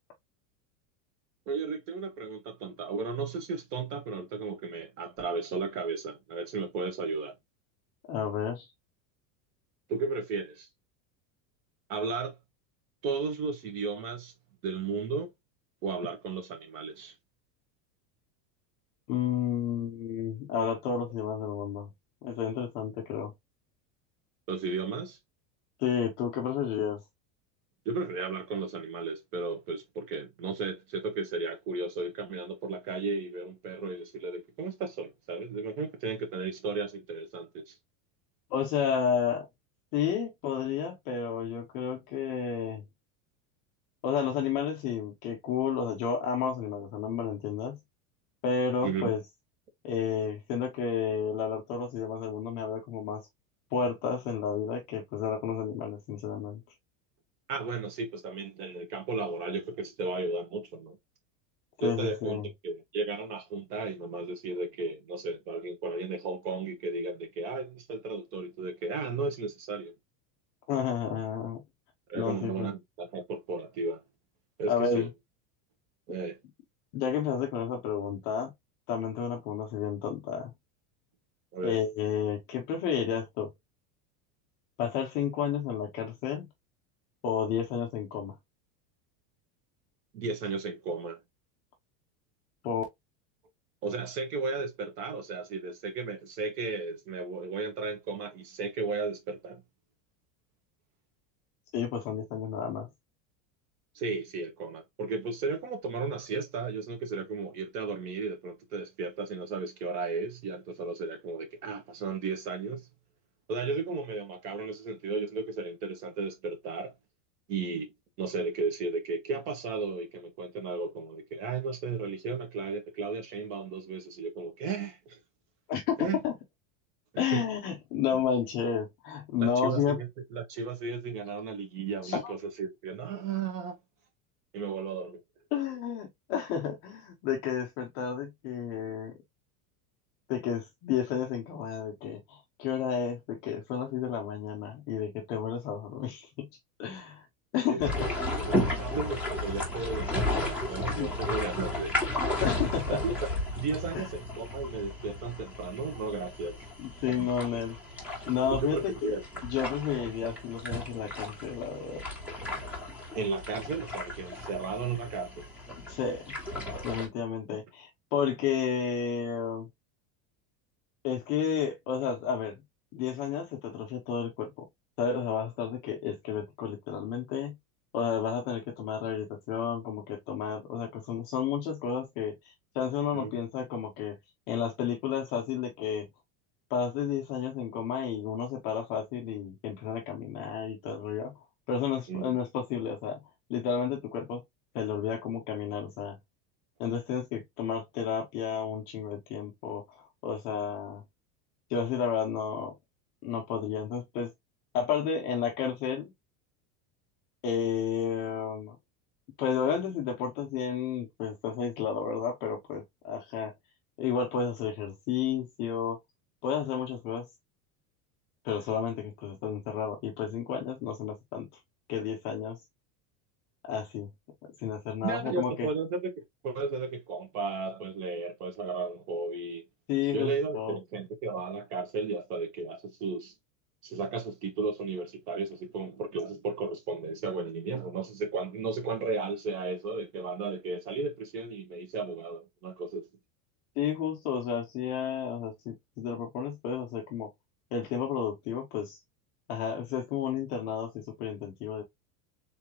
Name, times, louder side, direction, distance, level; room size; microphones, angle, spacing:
voice 1, 1.5-7.4 9.9-10.7 11.9-12.4 13.0-14.3 14.6-15.3 15.8-17.1 24.5-25.2 27.9-37.7 48.8-49.1 57.5-61.0 61.8-62.4 62.6-69.9 72.1-74.0 74.6-75.1 76.1-76.4 81.5-81.8 90.1-91.2 93.8-99.6 104.0-112.9 113.5-116.9 117.5-117.9 118.2-125.2 126.0-126.2 127.1-127.4 128.1-128.2 129.4-133.8 134.5-135.2 147.7-148.1 148.4-151.9 152.9-153.2 153.6-156.6 158.5-159.2 163.2-165.5 183.1-183.3 192.1-192.3 225.0-229.6 230.1-233.3 233.8-243.1, right 4 dB, 85° right, 1.8 m, -34 dB
voice 2, 8.1-8.7 19.1-21.9 22.2-23.3 25.8-27.0 38.5-39.5 39.9-42.8 44.0-47.8 48.4-49.2 49.8-53.3 53.7-56.6 61.8-62.4 70.7-71.6 72.1-72.7 74.7-75.1 76.9-78.5 78.9-80.5 81.6-83.5 84.8-86.5 87.2-88.3 92.6-92.8 101.7-102.9 125.7-126.3 127.2-130.0 132.0-132.3 135.5-139.1 140.3-146.5 146.8-147.3 147.5-148.1 150.9-151.1 152.4-153.0 153.9-154.1 156.8-157.8 158.3-159.1 159.4-162.0 165.9-166.4 166.8-169.7 171.0-172.6 172.9-174.7 175.0-177.5 177.9-184.2 184.5-186.1 186.7-191.3 191.7-193.2 193.5-194.4 194.7-196.2 196.8-201.0 201.7-202.8 203.2-204.3 204.7-206.1 207.4-208.8 209.4-213.5 214.0-216.0 216.4-217.3 218.4-221.5 221.9-222.6 223.7-224.1 224.6-225.7 229.9-230.8 243.8-247.3 247.7-249.0 249.5-251.8, left 7 dB, 25° left, 0.3 m, -31 dB
sound 1, 147.8-167.1, left 1 dB, 5° right, 0.8 m, -34 dB
3.7 x 3.5 x 3.0 m
supercardioid pair, 175°, 47 cm